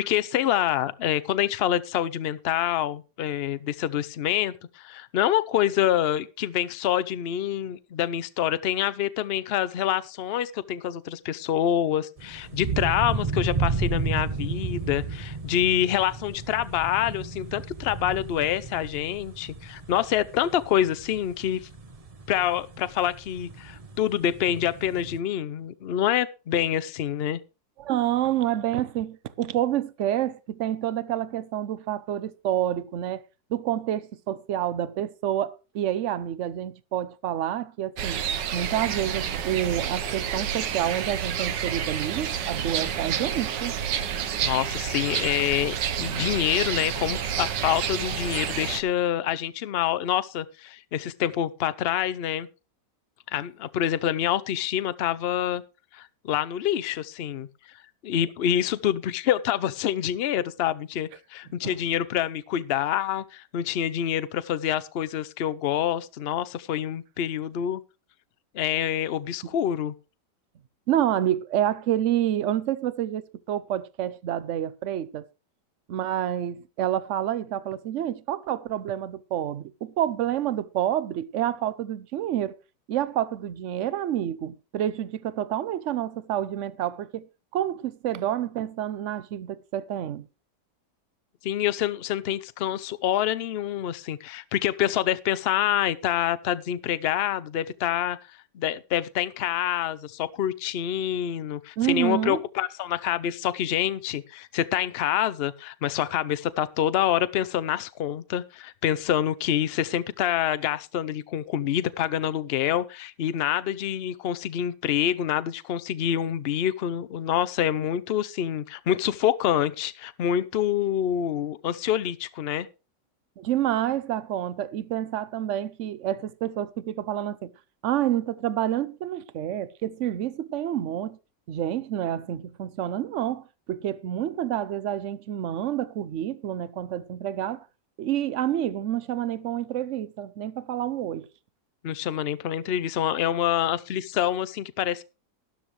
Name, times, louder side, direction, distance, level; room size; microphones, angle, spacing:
voice 1, 0.0-21.7 22.3-27.4 44.4-52.5 53.3-55.6 55.9-57.5 58.0-67.8 68.5-69.9 91.4-98.2 98.5-122.7 141.8-145.0, left 11 dB, 70° left, 0.6 m, -26 dB
sound 1, 12.2-25.2, right 4 dB, 30° right, 0.8 m, -33 dB
voice 2, 27.8-33.2 33.5-38.2 38.5-43.8 44.1-44.2 61.6-61.8 70.9-73.2 73.5-75.2 75.9-82.5 82.9-87.3 87.5-90.3 101.8-102.4 123.4-127.5 127.8-131.2 131.5-137.7 138.0-141.3, right 11 dB, 60° right, 0.8 m, -28 dB
sound 2, 38.0-48.8, right 8 dB, 85° right, 1.6 m, -29 dB
12.5 x 12.0 x 3.2 m
omnidirectional pair, 1.9 m